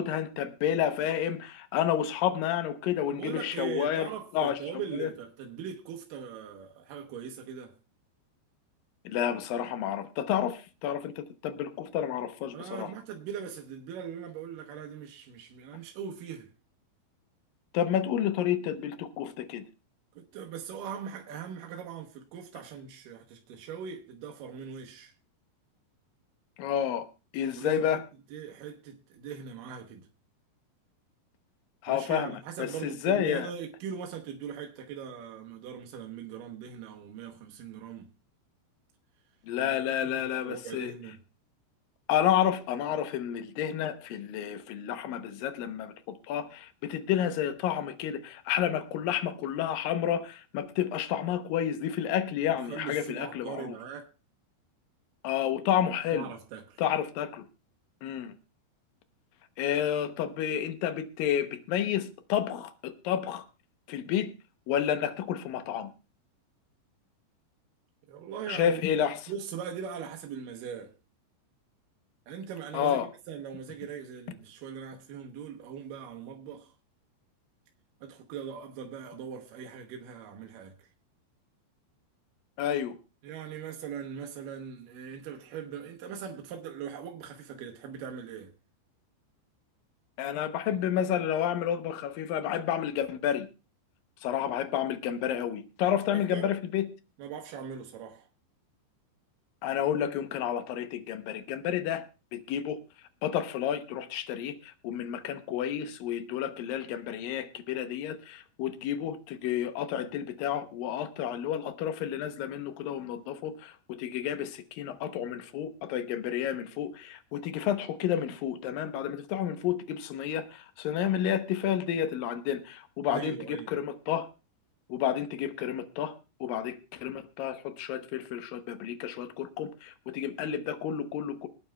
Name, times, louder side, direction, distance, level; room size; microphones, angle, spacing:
voice 1, 0.0-4.1 4.3-4.6 4.9-5.1 9.1-12.9 17.7-19.6 26.6-27.1 27.3-28.0 31.8-32.3 32.6-33.5 39.5-40.9 42.1-53.8 55.2-56.3 56.8-57.5 58.0-58.3 59.6-63.5 63.9-64.3 64.7-65.9 68.5-69.2 72.7-73.1 82.6-83.0 90.2-93.5 94.2-96.9 99.6-102.1 102.3-102.8 103.2-124.3 124.9-126.1 126.4-131.5, left 10 dB, 80° left, 2.0 m, -30 dB
voice 2, 3.1-7.7 12.5-16.5 20.2-25.1 27.5-28.0 28.3-30.1 31.9-38.1 39.6-39.8 40.0-40.1 40.4-41.2 52.7-54.1 56.1-56.8 68.1-71.0 72.3-76.7 78.0-80.8 83.2-88.5 96.1-96.5 97.2-98.3 123.1-123.7, right 8 dB, 80° right, 1.9 m, -40 dB
25.0 x 9.6 x 2.3 m
omnidirectional pair, 5.2 m